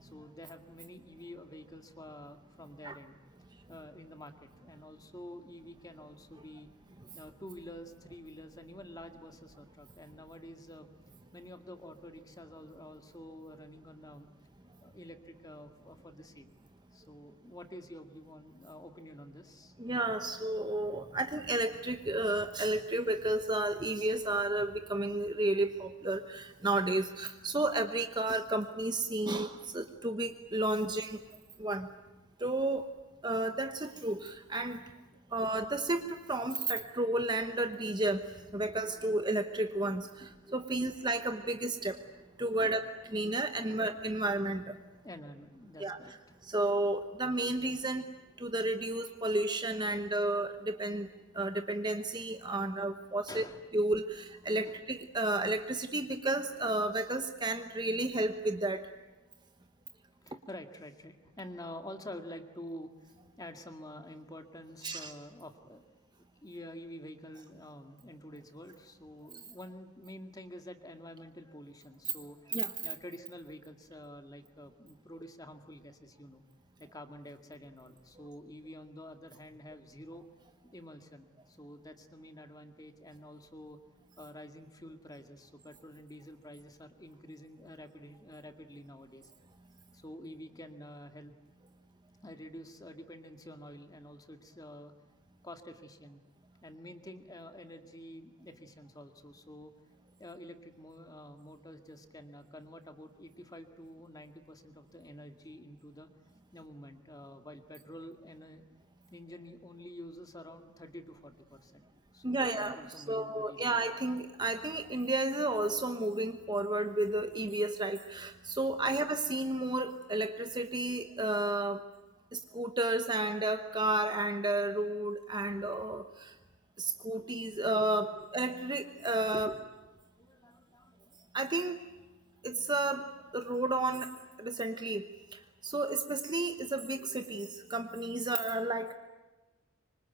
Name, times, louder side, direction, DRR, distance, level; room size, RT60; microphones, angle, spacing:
voice 1, 0.0-3.2 3.7-6.7 7.1-10.9 11.3-14.3 14.8-16.6 16.9-19.7 35.1-35.2 40.2-40.3 42.6-42.7 43.7-43.8 45.0-46.4 49.9-50.0 53.3-53.7 54.7-54.8 60.2-63.1 63.4-65.8 66.4-76.4 76.8-80.2 80.7-83.8 84.2-89.3 89.9-91.3 92.2-94.9 95.4-96.2 96.6-99.7 100.2-106.1 106.5-108.6 109.1-113.8 118.8-119.0 128.0-128.2 129.3-129.6 130.2-131.3 133.4-133.6 134.4-134.6, left 1 dB, 15° left, 6 dB, 2.0 m, -49 dB
voice 2, 19.8-31.2 31.6-31.9 32.4-32.9 33.2-34.8 35.3-42.0 42.4-44.8 45.8-46.0 46.5-48.1 48.4-51.1 51.3-53.4 53.7-58.9 64.8-65.1 72.5-72.7 112.2-112.8 113.1-121.8 122.3-126.4 126.8-129.5 131.3-131.8 132.4-138.9, right 2 dB, 20° right, 7 dB, 1.0 m, -32 dB
25.5 x 25.0 x 9.2 m, 1.2 s
head